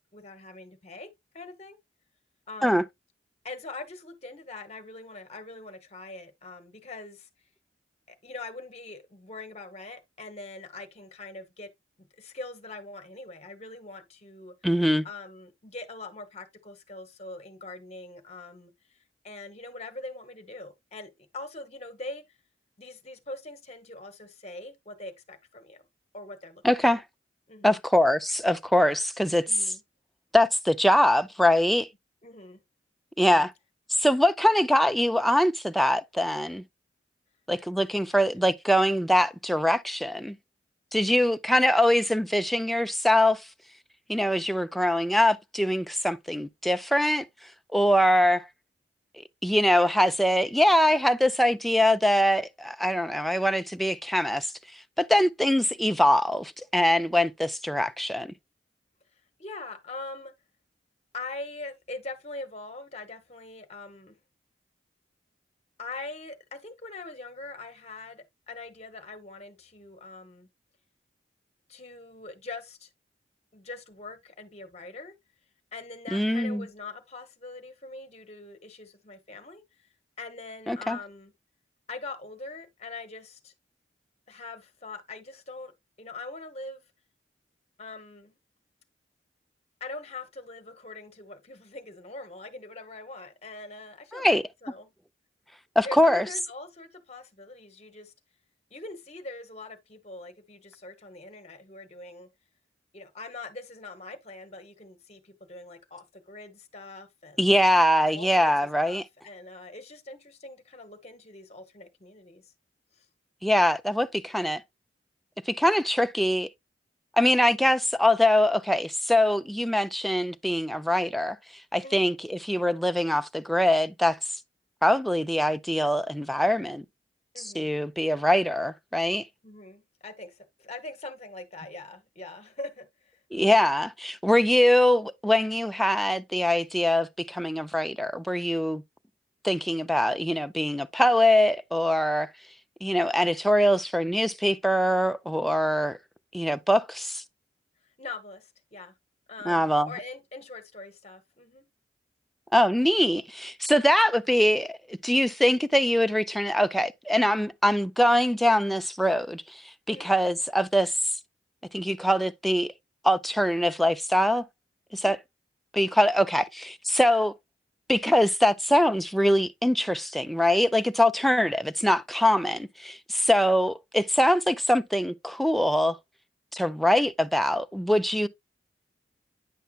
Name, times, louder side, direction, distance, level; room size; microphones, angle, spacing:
voice 1, 0.1-1.8 2.5-2.9 3.4-7.3 8.1-11.7 12.0-14.5 15.0-22.4 22.8-25.8 26.1-26.6 27.5-27.8 29.5-29.8 32.2-32.6 33.2-33.5 38.1-38.2 59.4-60.3 61.1-64.2 65.8-70.5 71.7-72.9 73.5-75.1 75.7-79.6 80.2-81.3 81.9-83.5 84.3-85.7 86.0-86.8 87.8-88.3 89.8-94.9 95.8-98.1 98.7-102.3 102.9-107.6 108.1-108.5 108.8-112.5 113.0-113.1 121.8-122.0 127.3-127.7 129.4-133.2 148.0-148.9 149.3-151.7 159.9-160.1 165.0-165.2, left 3 dB, 35° left, 1.1 m, -42 dB
voice 2, 14.6-15.1 26.6-27.0 27.6-29.4 30.3-31.9 33.2-33.5 34.0-36.6 37.5-40.4 40.9-43.4 44.1-47.3 47.7-48.5 49.4-54.5 55.0-58.3 76.1-76.7 80.7-81.0 94.1-94.4 95.8-96.2 107.4-109.0 113.4-114.6 115.5-116.5 117.2-121.4 121.7-124.2 124.8-126.8 127.4-129.3 133.3-138.8 139.4-142.3 142.8-146.0 146.3-147.2 149.5-149.9 152.5-159.6 159.9-160.9 161.7-162.7 163.0-164.4 164.9-165.2 165.7-167.3 167.9-176.0 176.5-178.3, left 1 dB, ahead, 0.3 m, -23 dB
9.3 x 5.6 x 2.3 m
head